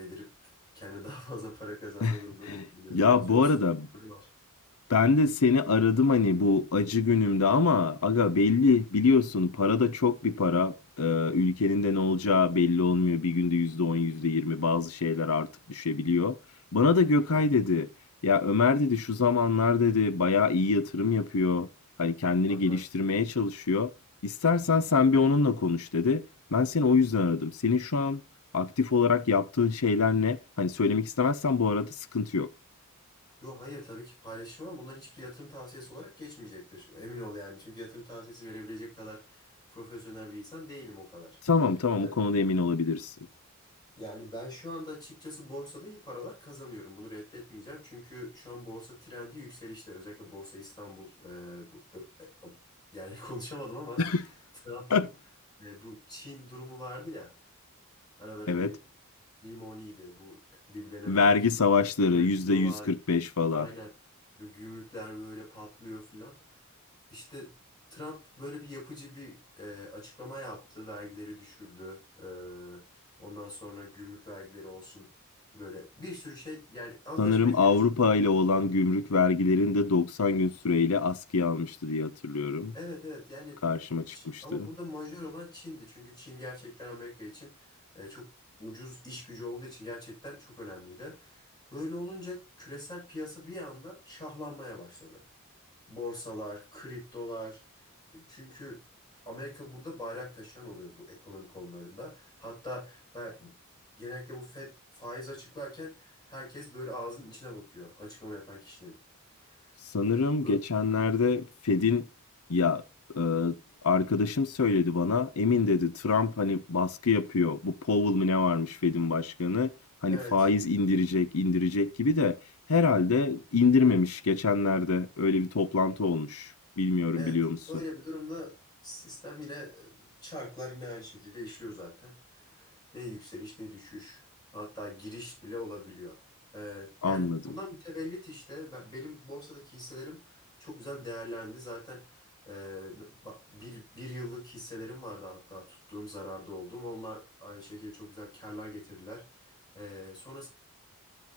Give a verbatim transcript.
Kendi daha fazla para kazandığını Ya bu arada ben de seni aradım hani bu acı günümde ama aga belli biliyorsun para da çok bir para. Ee, ülkenin de ne olacağı belli olmuyor. Bir günde yüzde on, yüzde yirmi bazı şeyler artık düşebiliyor. Bana da Gökay dedi. Ya Ömer dedi şu zamanlar dedi bayağı iyi yatırım yapıyor. Hani kendini Aha. geliştirmeye çalışıyor. İstersen sen bir onunla konuş dedi. Ben seni o yüzden aradım. Senin şu an aktif olarak yaptığın şeyler ne? Hani söylemek istemezsen bu arada sıkıntı yok. Yok hayır tabii ki paylaşımım. Bunlar hiçbir yatırım tavsiyesi olarak geçmeyecektir. Emin ol yani. Çünkü yatırım tavsiyesi verebilecek kadar profesyonel bir insan değilim o kadar. Tamam tamam o Evet. konuda emin olabilirsin. Yani ben şu anda açıkçası borsada iyi paralar kazanıyorum. Bunu reddetmeyeceğim. Çünkü şu an borsa trendi yükselişte. Özellikle Borsa İstanbul. e, bu, e, yani konuşamadım ama Trump'ın e, bu Çin durumu vardı ya. Aralarında Evet. limoniydi. Bu birbirlerine Vergi vergi savaşları yüzde yüz kırk beş falan. aynen böyle gümrükler böyle patlıyor filan. İşte Trump böyle bir yapıcı bir e, açıklama yaptı. Vergileri düşürdü. E, ondan sonra gümrük vergileri olsun. Böyle bir sürü şey yani Sanırım anlaşmayı geçtim. Avrupa ile olan gümrük vergilerini de doksan gün süreyle askıya almıştı diye hatırlıyorum. Evet evet yani Karşıma Ç- ama çıkmıştı. burada majör olan Çin'di. Çünkü Çin gerçekten Amerika için e, çok ucuz iş gücü olduğu için gerçekten çok önemliydi. Böyle olunca küresel piyasa bir anda şahlanmaya başladı. Borsalar, kriptolar. Çünkü Amerika burada bayrak taşıyan oluyor bu ekonomi konularında. Hatta ben genellikle bu Fed faiz açıklarken herkes böyle ağzının içine bakıyor açıklama yapan kişinin. Sanırım Bu geçenlerde Fed'in ya e, arkadaşım söyledi bana emin dedi Trump hani baskı yapıyor. Bu Powell mı ne varmış Fed'in başkanı? Hani evet. faiz indirecek indirecek gibi de herhalde indirmemiş geçenlerde öyle bir toplantı olmuş. Bilmiyorum Evet, biliyor musun? öyle bir durumda sistem yine çarklar yine aynı şekilde işliyor zaten. Ne yükseliş ne düşüş. Hatta giriş bile olabiliyor. Ee, yani Anladım. bundan mütevellit işte ben, benim borsadaki hisselerim çok güzel değerlendi. Zaten e, bak, bir, bir yıllık hisselerim vardı hatta tuttuğum zararda olduğum. Onlar aynı şekilde çok güzel karlar getirdiler. Ee, sonra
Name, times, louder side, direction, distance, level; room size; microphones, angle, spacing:
voice 1, 0.0-3.5 3.9-4.2 12.1-12.4 17.3-17.4 22.5-22.8 33.4-41.4 42.0-42.1 44.0-52.6 52.9-54.3 54.6-55.1 55.6-57.4 58.2-58.8 59.4-60.4 60.7-62.9 63.5-63.9 64.4-66.7 67.1-67.5 67.9-75.1 75.5-77.8 82.7-83.9 84.1-88.3 88.6-95.2 95.9-97.6 98.1-98.8 99.3-103.6 104.0-109.0 109.5-109.7 110.1-110.6 120.1-120.5 127.1-127.4 127.7-128.6 128.8-134.2 134.5-136.2 136.5-150.5, left 1 dB, 20° left, 7.1 m, -43 dB
voice 2, 2.9-3.9 4.9-16.3 16.7-17.9 18.2-21.7 22.0-23.9 24.2-26.2 26.5-28.2 28.5-32.5 41.5-43.1 54.0-54.2 54.9-55.1 58.5-58.7 61.1-63.7 77.2-82.7 83.6-84.7 109.9-112.1 112.5-112.8 113.1-113.6 113.8-119.7 120.0-122.4 122.7-126.5 126.8-127.6 137.0-137.4, left 4 dB, 70° left, 0.7 m, -25 dB
12.0 x 7.7 x 2.9 m
head